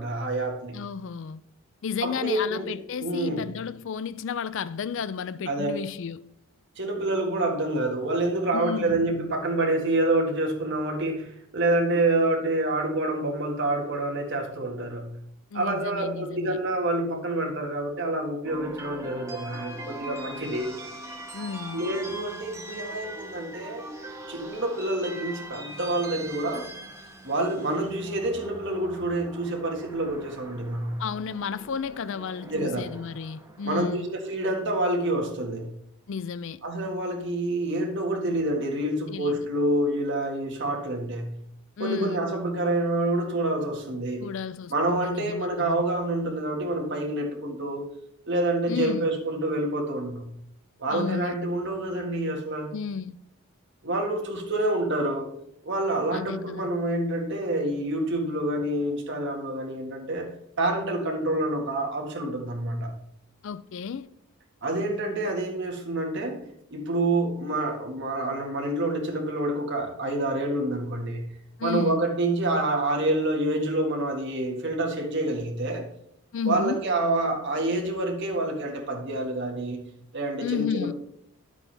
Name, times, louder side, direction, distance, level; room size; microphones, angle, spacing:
voice 1, 0.0-0.8 2.0-3.5 5.5-5.7 6.8-15.1 15.5-20.7 21.7-23.8 24.3-26.7 27.2-31.0 32.4-32.9 33.6-35.7 36.6-41.3 41.8-44.3 44.7-47.9 48.3-50.3 50.8-52.7 53.8-55.3 55.6-62.9 64.6-66.4 66.7-71.3 71.6-75.9 76.4-79.8 80.1-80.9, right 2 dB, 55° right, 1.8 m, -27 dB
voice 2, 0.7-1.4 1.8-6.2 8.5-9.0 15.5-16.6 21.3-21.8 31.0-34.1 36.1-36.6 39.1-39.5 41.8-42.3 44.2-45.8 48.7-49.1 50.9-51.4 52.7-53.2 56.1-56.7 63.4-64.1 71.6-72.0 76.3-76.8 80.4-80.9, left 6 dB, 60° left, 0.4 m, -32 dB
sound 1, 18.5-34.7, right 1 dB, 15° right, 1.1 m, -41 dB
11.0 x 8.2 x 3.4 m
head